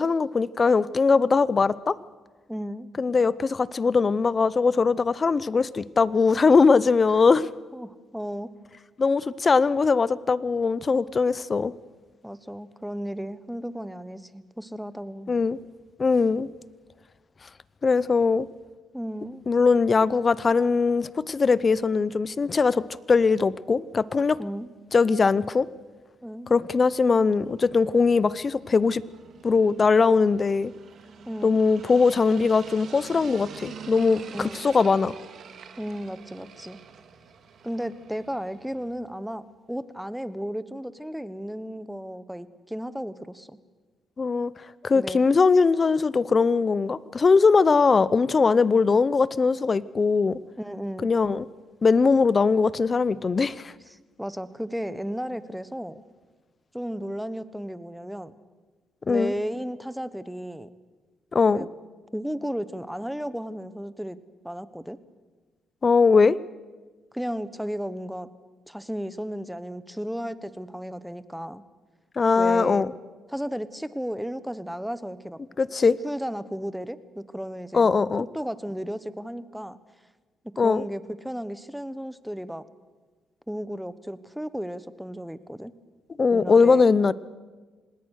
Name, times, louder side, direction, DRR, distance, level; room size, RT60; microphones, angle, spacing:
voice 1, 0.0-1.9 3.0-7.5 9.0-11.7 15.3-15.6 16.0-16.5 17.8-18.5 19.5-24.4 24.9-25.7 26.5-29.0 29.4-30.7 31.4-35.1 44.2-44.5 44.8-50.4 51.0-51.5 51.8-53.7 59.1-59.3 61.3-61.6 65.8-66.4 72.2-72.9 75.6-76.0 77.7-78.3 80.6-80.8 86.2-87.1, left 4 dB, 35° left, 19 dB, 0.7 m, -21 dB
voice 2, 2.5-2.9 7.7-8.5 12.2-15.4 18.9-19.4 24.4-24.7 26.2-26.5 31.3-31.6 34.3-34.9 35.8-36.8 37.6-43.6 44.9-45.2 50.6-51.1 53.9-56.0 56.7-58.3 59.1-60.7 61.5-61.7 62.1-64.2 64.4-65.0 67.1-68.3 68.7-71.6 72.4-72.8 73.3-75.4 76.0-77.9 78.3-79.8 80.5-82.6 83.5-85.7 86.3-87.0, equal, ahead, 14 dB, 1.1 m, -34 dB
sound 1, 27.3-38.9, right 6 dB, 65° right, 2.0 m, -46 dB
26.5 x 20.0 x 6.5 m, 1.4 s
cardioid pair, 90°, 0 cm